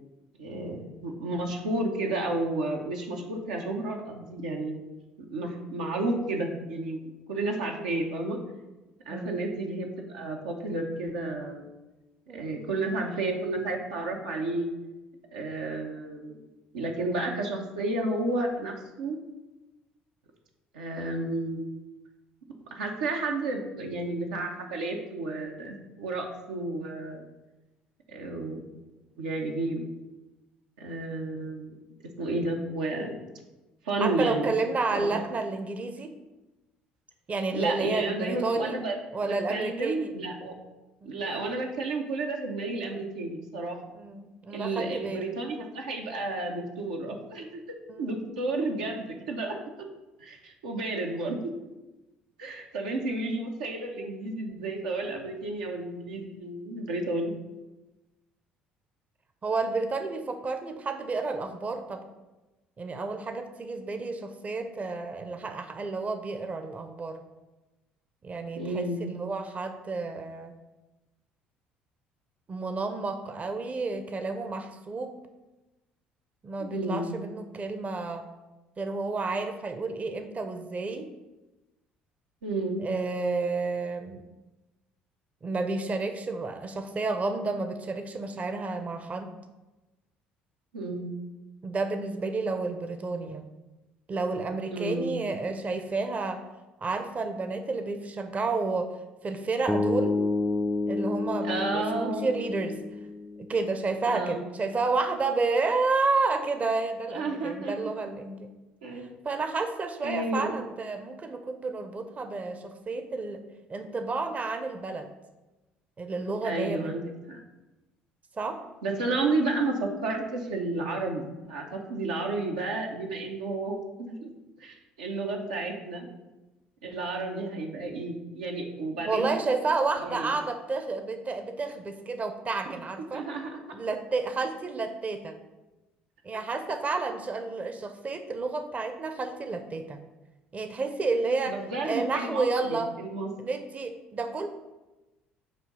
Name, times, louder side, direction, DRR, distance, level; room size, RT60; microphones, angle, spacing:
voice 1, 0.4-4.8 5.2-8.4 9.1-11.6 12.3-14.7 15.3-16.4 16.7-19.2 20.7-21.7 22.7-27.3 28.1-28.7 29.2-29.9 30.8-31.7 32.2-33.2 33.8-34.5 34.9-35.2 37.5-39.0 39.3-40.6 41.0-43.8 44.5-49.6 50.2-51.5 52.4-57.3 68.6-69.1 76.6-77.1 82.4-82.8 90.7-91.1 94.7-95.2 101.4-102.4 104.1-104.4 107.1-107.9 108.8-109.1 110.0-110.7 116.4-117.4 118.8-124.3 124.6-126.1 126.8-129.3 130.0-130.3 133.1-133.6 141.5-143.3, right 2 dB, 85° right, 1 dB, 0.8 m, -32 dB
voice 2, 9.1-9.4 12.3-12.6 34.0-36.2 37.3-38.8 39.1-40.1 41.0-41.2 43.9-45.2 47.9-48.2 59.4-62.0 62.8-67.2 68.2-70.6 72.5-75.2 76.4-78.3 78.8-81.1 82.8-84.2 85.4-89.3 91.6-93.4 94.1-96.4 96.8-99.0 99.2-100.2 100.9-102.8 103.4-108.5 109.0-113.4 113.7-115.1 116.0-116.9 118.4-118.6 129.0-133.3 133.7-135.4 136.2-140.0 140.5-142.9 143.4-144.5, right 3 dB, 35° right, 7 dB, 0.7 m, -31 dB
sound 1, 99.7-103.8, left 3 dB, 5° left, 0.5 m, -29 dB
7.5 x 2.7 x 5.4 m, 1.1 s
hypercardioid pair, 60°, 4 cm